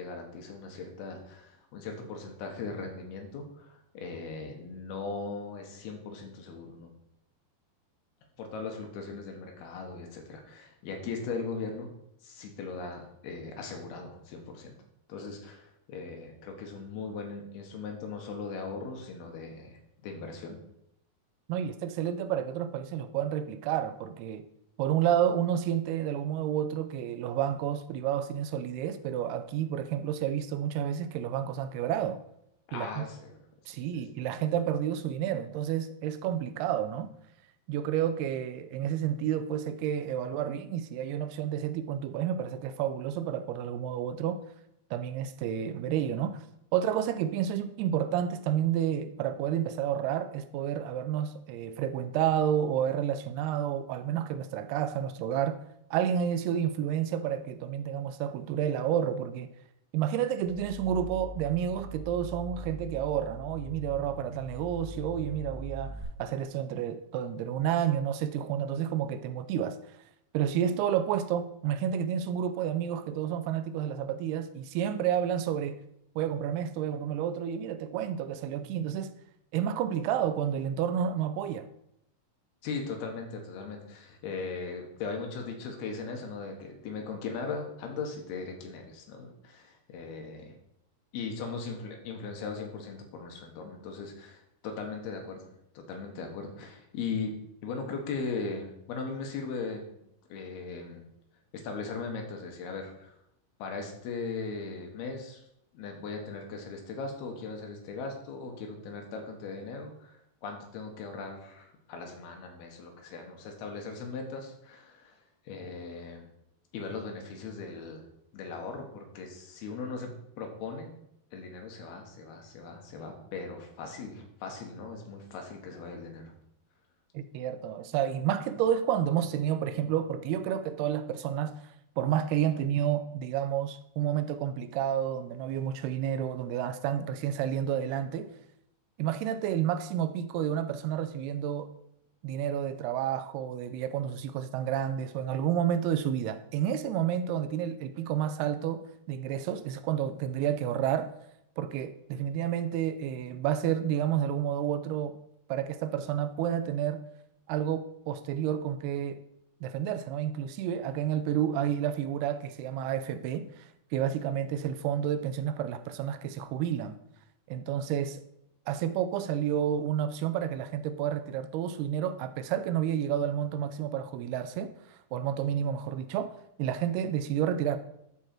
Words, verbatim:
garantiza una cierta, un cierto porcentaje de rendimiento, eh, no es cien por ciento seguro, ¿no? Por todas las fluctuaciones del mercado y etcétera. Y aquí está el gobierno, sí te lo da eh, asegurado, cien por ciento. Entonces, eh, creo que es un muy buen in- instrumento, no solo de ahorro, sino de, de inversión. No, y está excelente para que otros países los puedan replicar, porque por un lado uno siente de algún modo u otro que los bancos privados tienen solidez, pero aquí, por ejemplo, se ha visto muchas veces que los bancos han quebrado y la Ah, gente, sí, sí, sí, sí, y sí. la gente ha perdido su dinero, entonces es complicado, ¿no? Yo creo que en ese sentido pues hay que evaluar bien y si hay una opción de ese tipo en tu país me parece que es fabuloso para por de algún modo u otro también este, ver ello, ¿no? Otra cosa que pienso es importante es también de, para poder empezar a ahorrar es poder habernos eh, frecuentado o haber relacionado, o al menos que nuestra casa, nuestro hogar, alguien haya sido de influencia para que también tengamos esta cultura del ahorro, porque imagínate que tú tienes un grupo de amigos que todos son gente que ahorra, ¿no? Oye, mira, he ahorrado para tal negocio, oye, mira, voy a hacer esto entre, todo entre un año, no sé, estoy jugando, entonces como que te motivas. Pero si es todo lo opuesto, imagínate que tienes un grupo de amigos que todos son fanáticos de las zapatillas y siempre hablan sobre, voy a comprarme esto, voy a comprarme lo otro, y mira, te cuento que salió aquí. Entonces es más complicado cuando el entorno no apoya. Sí, totalmente, totalmente. Eh, te- hay muchos dichos que dicen eso, ¿no? De que dime con quién anda- andas y te diré quién eres, ¿no? Eh, y somos influ- influenciados cien por ciento por nuestro entorno. Entonces, totalmente de acuerdo, totalmente de acuerdo. Y, y bueno, creo que, bueno, a mí me sirve eh, establecerme metas, decir, a ver, para este mes ne- voy a tener que hacer este gasto, o quiero hacer este gasto, o quiero tener tal cantidad de dinero, cuánto tengo que ahorrar a la semana, al mes o lo que sea, ¿no? O sea, establecerse metas eh, y ver los beneficios del, del ahorro, porque si uno no se propone, el dinero se va, se va, se va, se va, pero fácil, fácil, ¿no? Es muy fácil que se vaya el dinero. Es cierto, o sea, y más que todo es cuando hemos tenido, por ejemplo, porque yo creo que todas las personas, por más que hayan tenido, digamos, un momento complicado, donde no había mucho dinero, donde están recién saliendo adelante, imagínate el máximo pico de una persona recibiendo dinero de trabajo, de ya cuando sus hijos están grandes o en algún momento de su vida. En ese momento donde tiene el, el pico más alto de ingresos, es cuando tendría que ahorrar, porque definitivamente eh, va a ser, digamos, de algún modo u otro, para que esta persona pueda tener algo posterior con que defenderse, ¿no? Inclusive acá en el Perú hay la figura que se llama A F P, que básicamente es el Fondo de Pensiones para las personas que se jubilan. Entonces, hace poco salió una opción para que la gente pueda retirar todo su dinero, a pesar que no había llegado al monto máximo para jubilarse, o al monto mínimo, mejor dicho, y la gente decidió retirar.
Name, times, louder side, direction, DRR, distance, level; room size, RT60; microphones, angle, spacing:
voice 1, 0.0-6.9 8.4-11.9 12.2-14.8 15.1-20.6 32.7-33.4 82.6-90.6 91.1-95.5 95.7-97.4 97.6-99.8 100.3-101.0 101.5-103.2 103.6-105.4 105.7-116.3 116.7-118.0 118.3-120.1 120.4-120.9 121.3-126.3, left 4 dB, 75° left, 3 dB, 3.2 m, -39 dB
voice 2, 21.5-24.4 24.8-32.2 32.7-33.1 33.7-37.1 37.7-44.4 44.9-46.4 46.7-55.6 55.9-59.5 59.9-69.8 70.3-75.8 76.2-79.1 79.5-81.7 127.1-131.6 132.0-138.3 139.0-141.7 142.2-151.1 151.6-155.1 155.5-157.0 157.5-159.2 159.6-167.0 167.5-168.2 168.7-177.8, right 9 dB, 85° right, 11 dB, 2.6 m, -30 dB
sound 1, 60.4-66.0, equal, 55° right, 1.9 m, -42 dB
12.5 x 5.1 x 4.5 m, 0.77 s
omnidirectional pair, 4.6 m